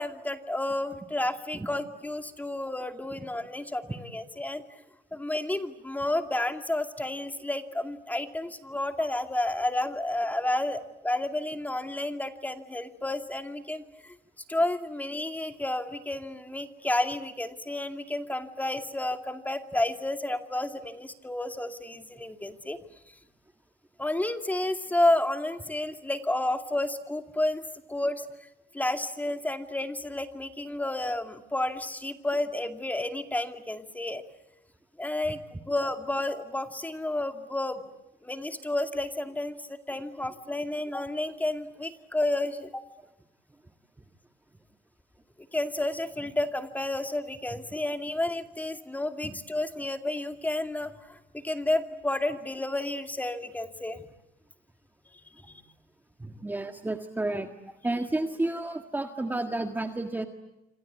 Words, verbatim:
have that uh, traffic or queues to uh, do in online shopping, we can say. And many more brands or styles like um, items what are av- av- av- available in online that can help us, and we can store many uh, we can make carry, we can say, and we can comprise uh, compare prices across the many stores also easily, we can say. Online sales, uh, online sales like offers, coupons, codes, flash sales, and trends like making um, products cheaper every anytime, we can say. Uh, like bo- bo- boxing, uh, bo- many stores like sometimes the time offline and online can quick. Uh, you can search a filter, compare also, we can see. And even if there is no big stores nearby, you can uh, you can the product delivery itself, we can say. Yes, that's correct. And since you talked about the advantages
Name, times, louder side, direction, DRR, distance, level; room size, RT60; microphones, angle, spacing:
voice 1, 0.0-4.6 5.1-14.2 14.5-22.8 24.0-27.6 27.9-28.3 28.7-34.2 35.0-35.4 35.7-37.8 38.2-42.8 45.5-54.0 55.1-55.6, left 1 dB, 10° left, 7 dB, 2.3 m, -31 dB
voice 2, 56.2-57.5 57.8-60.3, right 2 dB, 10° right, 6 dB, 1.6 m, -31 dB
28.0 x 26.5 x 8.1 m, 0.97 s
cardioid pair, 110°, 17 cm